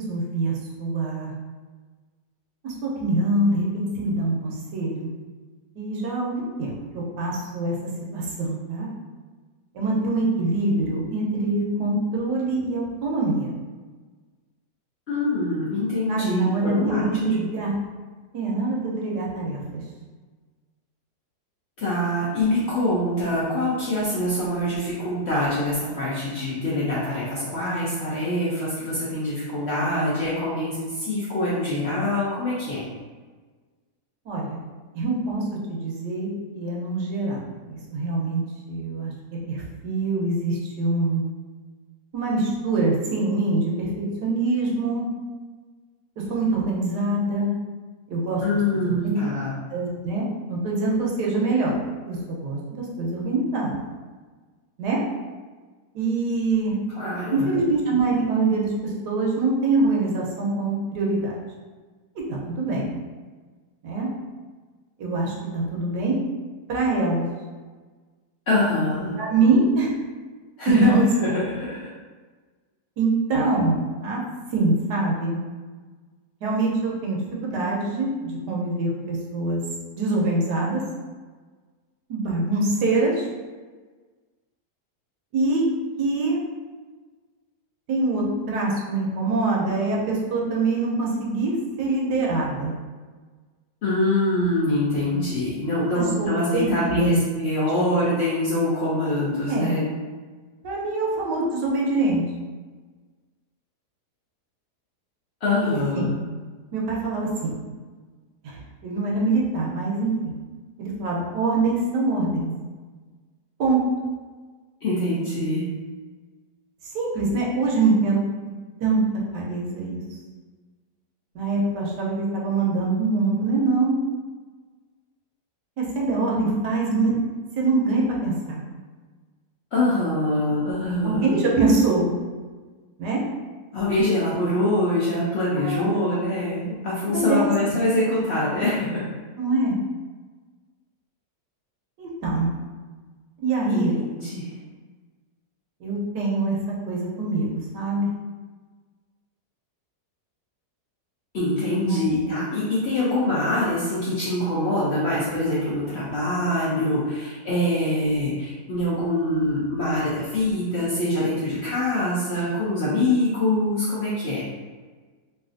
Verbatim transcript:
ouvir a sua a sua opinião, de repente você me dá um conselho, e já há algum tempo que eu passo essa situação, tá. É manter um equilíbrio entre controle e autonomia. Hum, Sabe, na entendi. hora de Vamos lá, eu te ajudo. delegar é, na hora de eu delegar tarefas. Tá, e me conta, qual que é, assim, a sua maior dificuldade nessa parte de delegar tarefas? Quais tarefas que você tem dificuldade? É com alguém específico ou é no geral? Como é que é? Olha, eu posso te dizer que é num geral, isso realmente eu acho que é perfil, existe um uma mistura, assim, em mim de perfeccionismo, eu sou muito organizada, eu gosto das coisas Hum, tá. organizadas, né, não estou dizendo que eu seja melhor, eu só gosto das coisas organizadas, né. E, Claro. infelizmente, a mai maioria das pessoas não tem organização como prioridade. E tá tudo bem, né. Eu acho que tá tudo bem para elas. Aham. Para mim, não sei. Então, assim, sabe, realmente eu tenho dificuldade de de conviver com pessoas desorganizadas, bagunceiras e que tem um outro traço que me incomoda, é a pessoa também não conseguir ser liderada. Hum, entendi. Não não não aceitar bem Desobediente. receber ordens ou comandos, É, né. para mim é o famoso desobediente. Porque assim, Aham. meu pai falava assim, ele não era militar, mas enfim, ele falava: "Ordens são ordens, ponto". Entendi. Simples, né, hoje eu entendo com tanta clareza isso. Na época eu achava que ele estava mandando no mundo, não é não. Recebe a ordem, faz, não você não ganha para pensar. Aham, aham. Alguém já pensou, né. Alguém já elaborou, já É, planejou, né. A pois função é, agora é só executar, né. não é? Então, e aí, Entendi. eu tenho essa coisa comigo, sabe. Entendi, Então tá. E e tem alguma área, assim, que te incomoda mais? Por exemplo, no trabalho, eh, em alguma área da vida, seja dentro de casa, com os amigos, como é que é?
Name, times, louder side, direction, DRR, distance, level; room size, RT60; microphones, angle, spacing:
voice 1, 0.0-1.3 2.6-5.1 5.8-7.7 8.1-8.9 9.7-13.5 16.1-17.7 18.3-19.8 34.3-34.6 34.9-35.4 35.7-37.4 37.7-38.4 38.7-39.1 39.5-41.2 42.1-43.9 44.2-45.1 46.3-47.5 48.1-48.4 48.7-49.1 49.7-51.7 52.1-53.8 54.8-55.0 55.9-56.8 57.3-61.3 62.2-62.9 63.8-64.1 65.0-66.2 66.7-67.3 69.2-69.9 70.7-71.1 73.0-74.2 74.5-75.4 76.4-79.6 79.9-80.8 82.1-83.2 85.3-85.7 86.0-86.4 87.9-92.7 95.9-97.2 99.5-99.8 100.6-102.2 105.6-106.2 106.7-107.5 108.4-110.3 110.8-112.5 113.6-113.8 116.9-118.2 118.8-119.0 119.3-120.0 121.3-123.9 125.8-127.2 127.6-128.6 131.0-132.1 133.0-133.2 135.6-135.9 137.1-137.8 139.4-139.8 142.0-142.5 143.4-144.0 145.8-146.6 146.9-147.5 147.7-148.1 151.8-152.3, right 3 dB, 85° right, -3 dB, 1.3 m, -24 dB
voice 2, 15.1-17.3 21.8-32.9 48.4-49.5 56.9-57.5 68.5-69.2 70.6-70.9 71.2-71.8 93.8-99.9 105.4-106.1 114.8-115.7 129.7-131.4 133.7-139.0 143.7-144.5 151.3-164.4, left 1 dB, 60° left, -8 dB, 0.7 m, -24 dB
3.2 x 2.6 x 2.5 m, 1.4 s
omnidirectional pair, 1.8 m